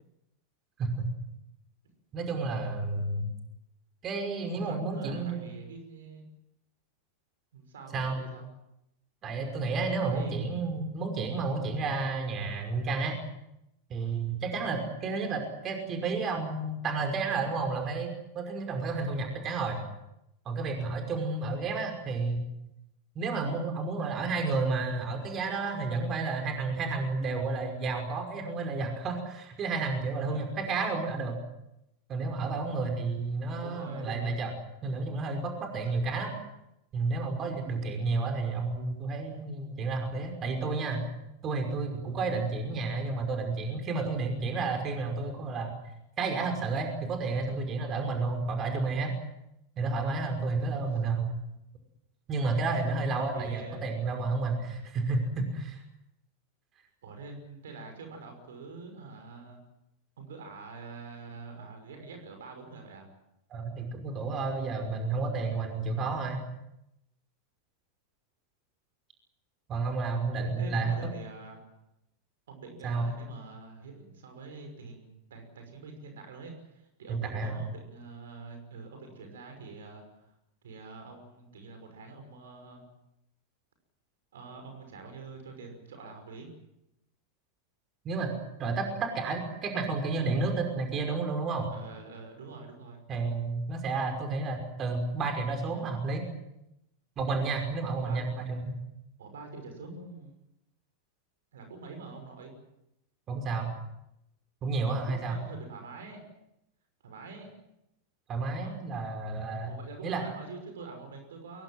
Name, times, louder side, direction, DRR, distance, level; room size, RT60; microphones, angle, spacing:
voice 1, 2.1-3.3 4.0-5.4 7.9-8.2 9.2-13.2 13.9-18.1 18.3-19.8 20.5-22.4 23.2-31.3 32.1-34.5 34.8-36.3 36.9-41.0 41.4-45.7 46.2-49.1 49.8-51.3 52.3-55.8 63.5-66.4 69.7-71.0 72.8-73.1 77.1-77.6 88.0-88.3 88.6-91.7 93.1-96.2 97.2-98.8 103.3-103.7 104.6-105.4 108.3-109.7 110.0-110.2, right 3 dB, 30° right, 5 dB, 5.6 m, -31 dB
voice 2, 4.5-6.2 7.5-8.5 10.0-10.4 14.6-14.8 21.3-21.5 30.3-30.5 33.3-34.4 35.9-36.4 50.5-50.8 53.3-53.9 57.0-59.6 60.2-63.1 70.3-71.6 72.5-80.3 80.6-82.9 84.3-86.5 91.7-93.0 97.9-98.3 99.2-100.4 101.5-102.5 105.1-106.3 107.0-107.5 108.5-108.7 109.7-111.6, right 4 dB, 60° right, 5 dB, 5.8 m, -45 dB
24.0 x 22.5 x 7.6 m, 0.85 s
figure-of-eight pair, 90°, 0 cm